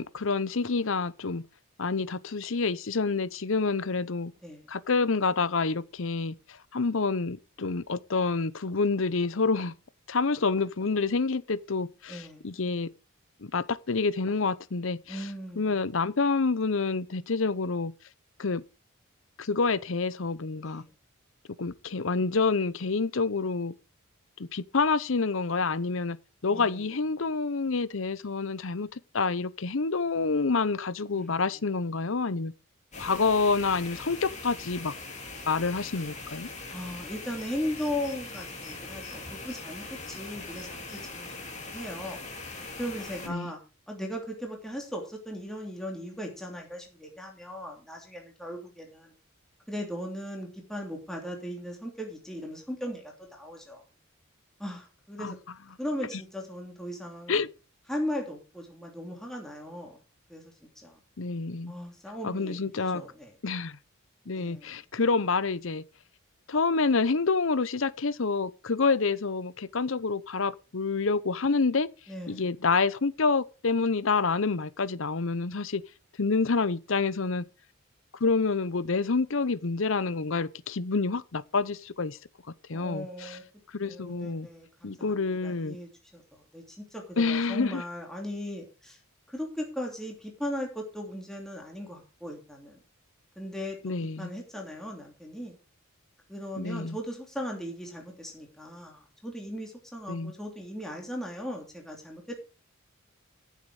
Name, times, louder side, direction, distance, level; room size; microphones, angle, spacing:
voice 1, 0.0-1.4 1.8-4.3 4.7-9.7 10.1-12.9 13.4-15.3 15.6-17.9 18.4-18.6 19.4-20.8 21.6-23.7 24.4-26.2 26.4-32.5 33.0-34.9 35.5-36.5 43.3-43.5 55.2-55.3 57.3-57.5 61.2-61.7 62.2-63.0 63.4-63.8 64.3-65.8 66.5-71.9 72.3-75.8 76.2-77.4 78.2-82.2 82.7-83.4 83.7-84.5 84.8-85.8 87.2-87.8 93.8-94.3 96.6-97.0 100.1-100.3, left 4 dB, 65° left, 0.8 m, -28 dB
voice 2, 12.1-12.5 15.1-15.8 20.6-20.9 26.5-26.9 31.1-31.6 36.7-42.2 42.8-43.6 43.9-49.1 49.7-53.8 54.6-55.4 55.8-57.4 57.9-60.0 60.3-61.0 61.7-63.3 64.3-64.7 72.1-72.5 82.7-83.4 83.8-89.0 89.3-92.8 93.4-93.8 94.2-95.5 96.3-102.4, equal, ahead, 2.9 m, -38 dB
sound 1, 32.9-43.3, left 3 dB, 35° left, 3.2 m, -41 dB
14.5 x 7.4 x 5.0 m
head